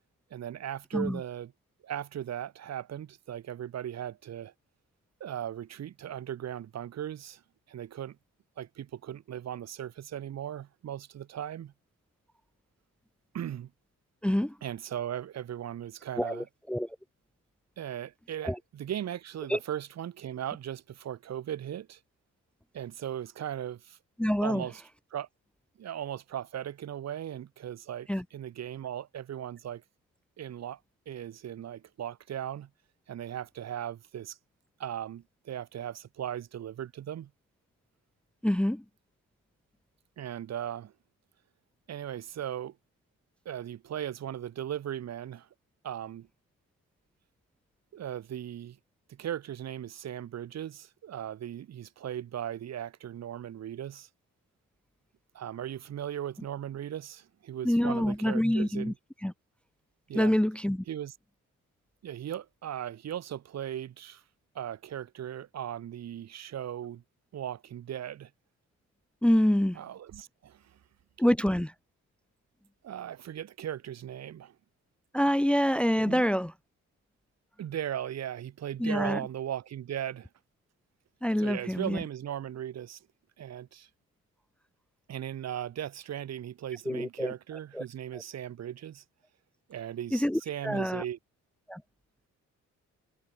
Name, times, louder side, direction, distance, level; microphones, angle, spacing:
voice 1, 0.3-1.5 1.8-4.5 5.2-7.4 7.7-8.2 8.6-11.7 13.3-13.7 14.6-16.5 17.8-22.0 22.7-24.0 24.4-24.8 25.1-25.3 25.8-29.8 30.4-30.8 31.0-32.7 33.1-34.4 34.8-37.3 40.2-40.9 41.9-42.8 43.4-45.5 45.8-46.3 47.9-48.8 49.1-54.1 55.3-58.9 60.1-60.3 60.9-61.1 62.0-64.2 64.5-67.0 67.3-68.3 69.7-70.8 72.8-74.5 76.1-76.3 77.6-80.3 81.4-83.1 83.4-83.9 85.1-89.0 89.7-91.2, right 10 dB, 60° right, 1.5 m, -38 dB
voice 2, 14.2-14.6 16.2-16.9 18.4-18.6 19.5-19.6 24.2-24.7 28.1-28.2 38.4-38.8 57.6-58.9 59.2-59.3 60.1-60.8 69.2-69.8 71.2-71.7 75.1-76.5 78.8-79.2 81.2-82.0 86.9-87.3 87.7-87.8 88.1-88.2 90.1-91.0 91.7-91.8, equal, 5° left, 0.8 m, -26 dB
cardioid pair, 90°, 30 cm